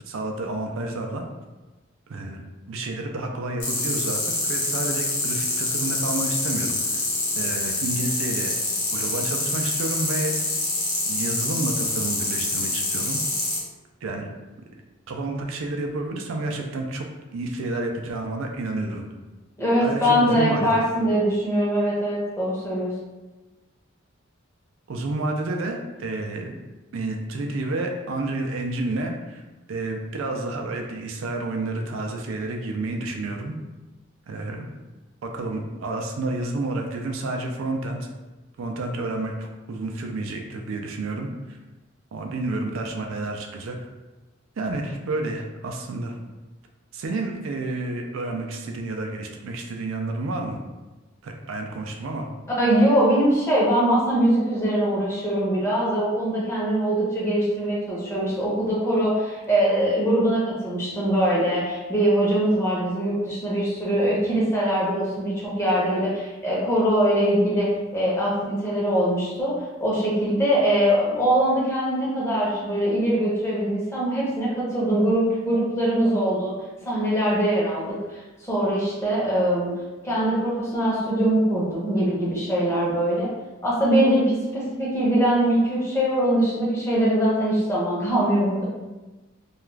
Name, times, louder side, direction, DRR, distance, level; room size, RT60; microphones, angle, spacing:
voice 1, 0.1-1.3 2.1-2.4 2.7-7.1 7.3-8.5 8.9-10.4 11.1-13.2 14.0-14.3 15.1-17.1 17.3-19.1 19.8-20.8 24.9-26.6 26.9-29.4 29.7-33.5 34.3-34.7 35.2-38.1 38.6-41.6 42.1-43.8 44.6-46.2 46.9-50.6 51.2-52.3, right 2 dB, 80° right, 2 dB, 0.4 m, -30 dB
sound 1, 3.6-13.6, left 2 dB, 55° left, 0.8 m, -26 dB
voice 2, 19.6-22.9 52.6-67.7 67.9-69.5 69.8-76.5 76.8-77.9 78.4-79.7 80.0-83.3 83.6-88.7, right 1 dB, 15° left, -7 dB, 0.7 m, -22 dB
2.3 x 2.3 x 3.1 m, 1.1 s
head